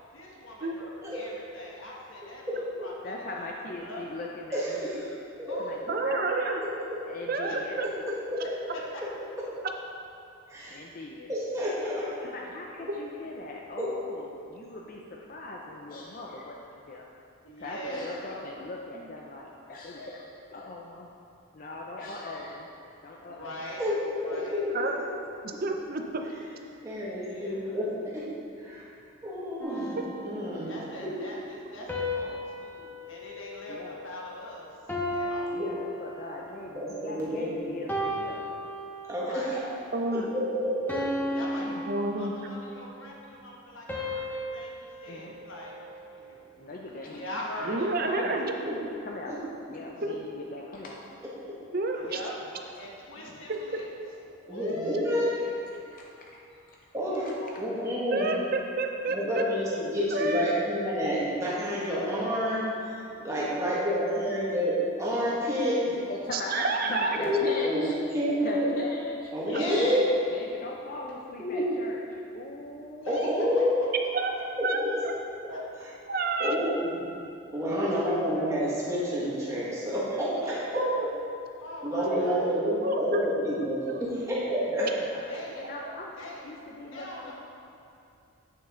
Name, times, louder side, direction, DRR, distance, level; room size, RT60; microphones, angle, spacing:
voice 1, 0.1-3.1 3.8-4.1 5.5-5.7 7.5-7.6 8.4-8.5 8.9-9.0 17.4-18.4 23.3-23.8 24.2-24.6 27.1-27.8 30.7-34.7 35.1-35.6 39.2-39.6 41.3-46.7 47.1-48.2 51.9-52.4 52.8-53.9 54.5-55.6 57.4-57.7 63.3-64.1 66.8-67.1 69.4-70.0 73.0-73.3 73.5-75.1 75.5-75.6 80.3-80.7 81.6-82.4 84.1-84.2 85.3-85.6 86.2-86.4 86.9-87.3, left 1 dB, 65° left, -3 dB, 1.4 m, -41 dB
voice 2, 3.0-4.9 5.6-6.6 7.1-7.8 10.7-11.3 12.2-17.1 17.6-21.1 21.5-23.6 33.7-34.0 35.5-38.4 41.6-41.8 45.1-45.3 46.6-47.8 48.1-48.5 49.0-49.4 49.7-51.0 52.6-52.7 53.2-53.5 55.8-56.4 56.7-56.8 57.2-57.6 65.8-68.0 68.4-69.3 69.9-70.0 70.3-73.4 77.7-77.8 82.0-82.3 84.6-85.2 85.5-86.1 86.4-87.3, left 2 dB, 40° left, -1 dB, 0.5 m, -40 dB
voice 3, 4.5-5.0 5.4-5.6 6.9-7.0 8.3-8.4 10.5-10.8 11.3-12.1 13.8-13.9 23.8-24.7 25.5-25.6 26.8-28.2 28.6-28.9 29.2-30.7 31.0-31.1 35.5-35.7 36.8-37.7 39.1-39.8 40.1-41.0 48.7-48.8 49.2-49.3 54.5-55.3 56.9-57.3 57.6-58.3 59.1-62.6 63.2-66.0 67.1-67.8 68.1-68.7 69.3-70.0 71.4-71.6 73.1-73.9 74.8-74.9 75.8-75.9 76.4-76.9 77.5-81.1 81.8-84.9, equal, 15° right, -8 dB, 1.6 m, -29 dB
voice 4, 5.9-6.6 7.3-7.9 12.9-13.0 24.7-25.0 25.6-26.2 30.0-30.1 39.9-40.3 41.9-42.3 47.6-48.5 50.0-50.3 51.7-52.2 53.5-53.6 58.1-59.4 60.1-60.4 66.3-67.2 74.1-74.3 74.6-75.1 75.5-75.6 76.1-76.5 80.7-81.1 82.0-83.0, right 3 dB, 45° right, 3 dB, 0.6 m, -29 dB
sound 1, 29.6-30.9 31.9-34.4 34.9-36.6 37.2-37.4 37.9-39.4 39.9-40.2 40.9-42.8 43.9-46.3, left 1 dB, 10° left, 0.8 m, -35 dB
8.7 x 6.5 x 3.8 m, 2.6 s
head